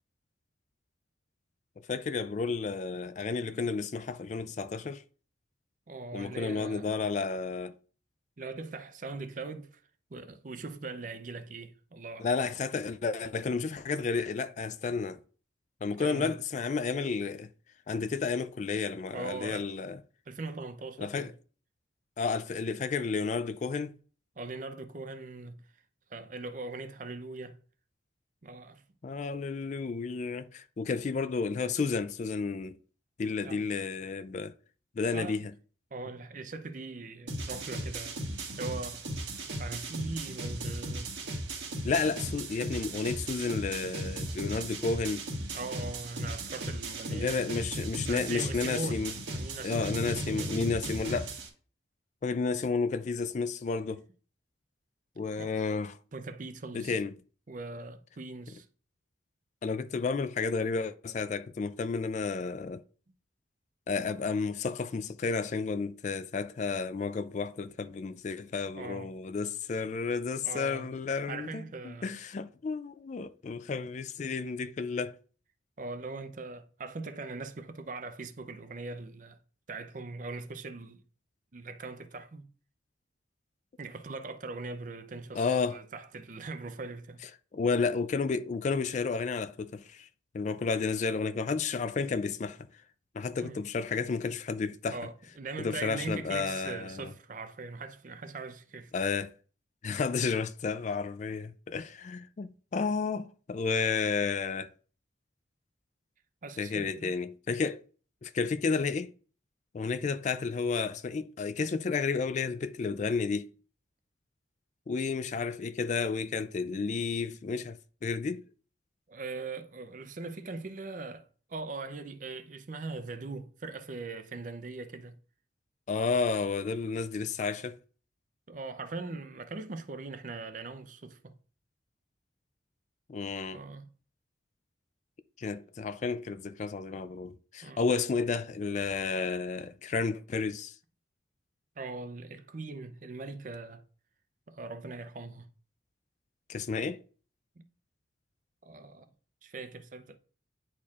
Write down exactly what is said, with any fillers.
فاكر يا برو الأغاني اللي كنا بنسمعها في ألفين وتسعتاشر اه، لما اللي كنا بنقعد هي ندور على. لو تفتح ساوند كلاود و- وشوف بقى اللي هيجي لك ايه، الله لا اعلم. لا ساعتها لا, لا كنا بنشوف حاجات غريبة. لا استنى، لما كنا بنقعد كان نسمع أيام أيام ال... عند تيتا أيام الكلية لما اللي هي اه ال... ألفين وتمنتاشر أنا كده. فاكر. اه الف... اللي فاكر ليوناردو كوهن. اه، ليناردو كوهن. آه، اللي هو اغنية هاليلويا. اه. هاليلويا. وكان في برضو اللي هو سوزان سوزان، دي اللي دي اه. اللي ب... بدأنا اه. بيها. اه، الح- الست دي راقية كده، اللي هو I'm feeling good. لا لا سو... يا ابني أغنية سوزان ل... ليوناردو كوهن. اه، انا افتكرت المغنية غير مش مش نا... سيمو مش نانا سيمون. سيمون. نينا اه نانا سيمون. سيمون، نينا سيمون لا. فاكر نينا سيمون، وكان في ذا سميث برضو. و وذا ايه بيتلز تاني؟ وكوينز. انا كنت بعمل حاجات غريبة ساعتها، كنت مهتم ان انا ابقى مثقف موسيقيا عشان كنت ساعتها معجب بواحدة بتحب الموسيقى اه. برو. ده السر ده السر اه، عارف لا- انت. وخبي السنين دي كلها. اه، لو انت عارف انت كان الناس بيحطوا بقى على فيسبوك الاغنيه ال- بتاعتهم، او نخش ال- الاكونت بتاعهم، يحط لك اكتر اغنيه بريتنشوس اه تحت البروفايل بتاعك. ولا وكانوا بي... وكانوا بيشيروا اغاني على تويتر، اللي هو كل واحد ينزل الاغنيه، ما حدش عارفين كان بيسمعها. انا حتى كنت مم. بشير حاجات ما كانش في حد بيفتحها. اه، دايما كنت تلاقي بشيرها عشان اللينك ابقى كليكس صفر حرفيا، محدش محدش عاوز يفتح. آه... محدش بيفتحها عربيه. اه و حاسس فاكر ايه ان تاني؟ فاكر كان في كده اللي هي ايه، اغنيه كده بتاعت اللي هو اسمها ايه، آه، كان اسم فرقه غريبه قوي اللي هي البت اللي بتغني دي، ومش عارف ايه كده، وي كانت ليف، مش عارف غير دي. آه، بس انا في كان في اللي اه اه هي دي، آه، اسمها ذادو، فرقه في فنلنديه كده. اه ودول الناس دي لسه عايشه؟ اه، حرفيا ما كانوش مشهورين، احنا لقيناهم بالصدفه. مم. اه. كانت عارفين، كانت ذكريات عظيمه يا برو. اه. هو اسمه ايه ده، الكران بيريز. اه، ال- الكوين الملكة، آه، ربنا يرحمها. كان اسمها ايه؟ آه، مش فاكر صدق.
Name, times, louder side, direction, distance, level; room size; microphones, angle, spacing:
voice 1, 1.9-5.0 6.1-7.7 12.2-15.2 15.8-17.5 17.9-20.0 21.0-21.3 22.2-24.0 29.0-32.8 33.2-34.5 35.0-35.5 41.8-45.3 47.1-49.1 49.6-51.3 52.2-54.0 55.2-56.0 56.7-57.1 59.6-62.8 63.9-75.2 85.3-85.8 87.5-90.1 90.3-92.6 93.1-95.0 95.6-97.1 98.9-99.3 99.8-104.7 106.6-107.8 108.2-109.1 109.7-113.5 114.9-117.8 118.0-118.4 125.9-127.8 133.1-133.6 135.4-140.7 146.5-147.0, left 4 dB, 40° left, 0.3 m, -32 dB
voice 2, 5.9-6.9 8.4-9.8 10.1-12.3 16.0-16.4 19.1-19.7 20.3-21.3 24.4-25.6 26.1-27.6 28.4-28.8 33.4-33.6 35.1-35.4 35.9-38.2 38.6-39.0 39.6-41.1 45.5-47.6 48.1-50.5 55.4-55.6 56.1-57.0 57.5-58.7 68.8-69.1 70.4-70.9 71.3-72.1 75.8-79.4 79.7-81.0 81.5-82.5 83.8-87.2 93.4-93.6 94.9-98.9 106.4-107.1 119.1-125.2 128.5-131.3 133.5-133.9 137.6-137.8 141.8-143.8 144.5-145.5 147.6-147.7 148.6-149.1 149.4-150.2, right 3 dB, 45° right, 0.6 m, -41 dB
sound 1, 37.3-51.5, right 1 dB, 65° right, 1.5 m, -36 dB
9.9 x 4.4 x 2.4 m
head